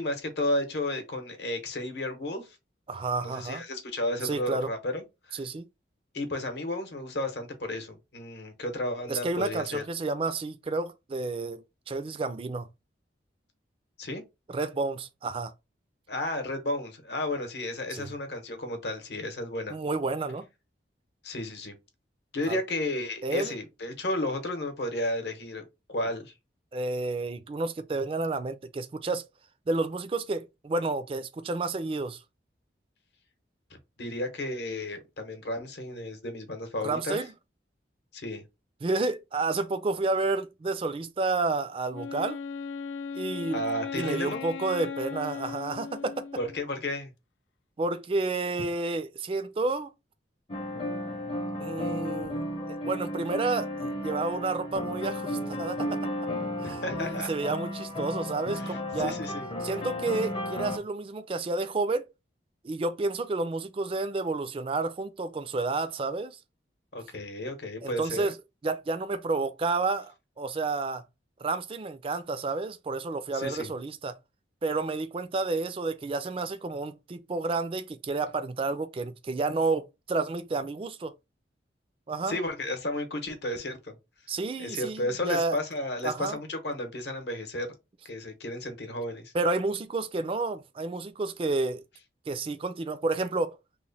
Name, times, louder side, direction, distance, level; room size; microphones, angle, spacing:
voice 1, 0.0-2.5 3.2-5.0 5.3-5.4 6.1-9.8 14.0-14.2 16.1-19.8 21.2-21.8 22.3-26.3 33.7-37.2 38.1-38.4 43.5-44.4 46.4-47.1 56.6-57.3 58.5-59.5 66.9-68.2 73.3-73.7 82.3-84.0 84.6-87.7 88.0-89.3, left 1 dB, 65° left, 0.8 m, -33 dB
voice 2, 2.9-3.6 4.2-4.7 5.3-5.7 9.1-12.7 14.5-15.5 17.9-18.1 19.7-20.5 22.5-22.6 23.2-23.6 26.7-29.3 29.7-32.2 36.8-37.3 38.8-42.4 43.1-43.6 43.9-46.3 47.8-49.9 51.6-52.4 52.8-56.1 56.6-59.1 59.6-62.1 62.6-66.4 67.8-68.4 68.6-71.0 71.4-74.1 74.6-81.1 82.1-82.4 84.3-85.6 86.0-86.4 89.3-91.8 92.3-93.6, right 3 dB, 30° right, 0.3 m, -30 dB
Wind instrument woodwind instrument, 41.9-46.7, left 5 dB, 80° left, 0.3 m, -37 dB
sound 1, 50.5-60.8, left 1 dB, 30° left, 0.6 m, -33 dB
3.0 x 2.1 x 3.9 m
head